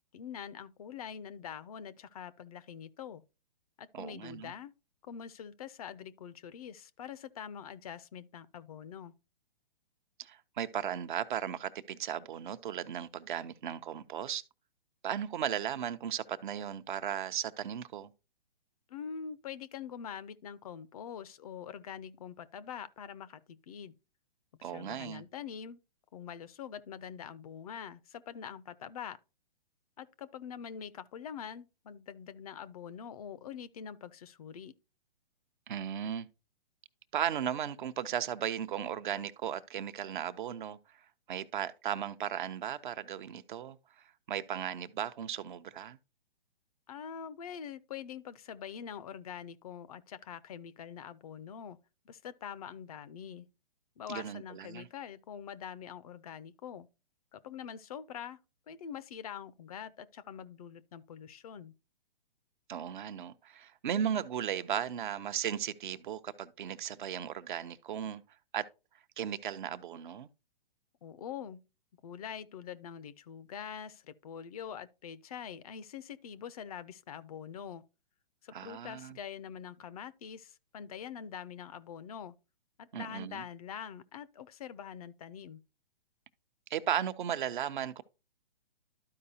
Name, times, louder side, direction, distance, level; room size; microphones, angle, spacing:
voice 1, 0.1-3.2 3.8-4.7 5.0-9.1 18.9-24.0 24.6-25.8 26.1-29.2 30.0-34.7 46.9-51.8 52.1-53.5 54.0-56.9 57.3-58.4 58.7-61.7 71.0-71.6 72.0-77.8 78.4-82.3 82.8-85.6, left 8 dB, 40° left, 0.5 m, -44 dB
voice 2, 3.9-4.5 10.2-14.4 15.0-18.1 24.6-25.2 35.7-36.3 37.1-40.8 41.3-43.8 44.3-46.0 54.1-54.9 62.7-68.2 68.5-68.6 69.2-70.3 78.5-79.1 82.9-83.4 86.7-88.0, right 9 dB, 55° right, 0.7 m, -36 dB
12.5 x 4.8 x 2.8 m
hypercardioid pair, 135°, 29 cm